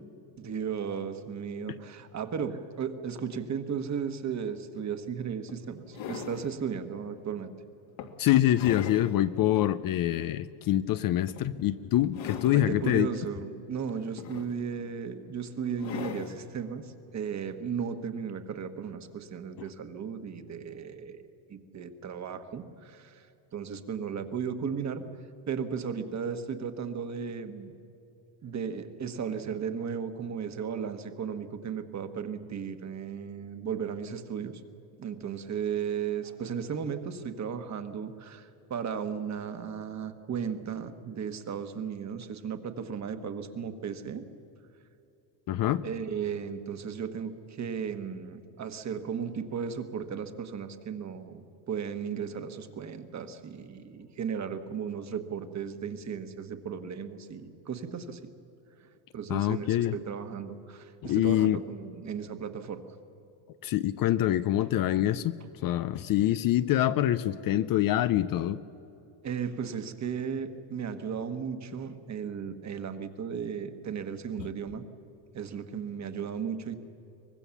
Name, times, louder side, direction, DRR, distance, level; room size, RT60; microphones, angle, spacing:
voice 1, 0.4-7.5 12.5-23.3 23.5-25.1 25.5-27.8 28.4-34.6 35.0-44.2 45.8-58.2 58.8-58.9 59.1-62.8 69.2-74.8 75.3-76.7, right 7 dB, 35° right, 8 dB, 1.4 m, -35 dB
sound 1, 4.8-4.9 5.5-6.5 7.2-7.3 8.0-9.2 9.6-9.7 11.3-11.7 12.0-12.8 14.0-14.9 15.8-16.4 17.8-17.9, left 7 dB, 65° left, 2.1 m, -39 dB
voice 2, 8.2-13.1 45.5-45.8 59.3-60.0 61.0-61.6 63.6-68.6, left 13 dB, 45° left, 13 dB, 0.6 m, -25 dB
24.0 x 20.0 x 7.1 m, 2.8 s
cardioid pair, 140°, 50 cm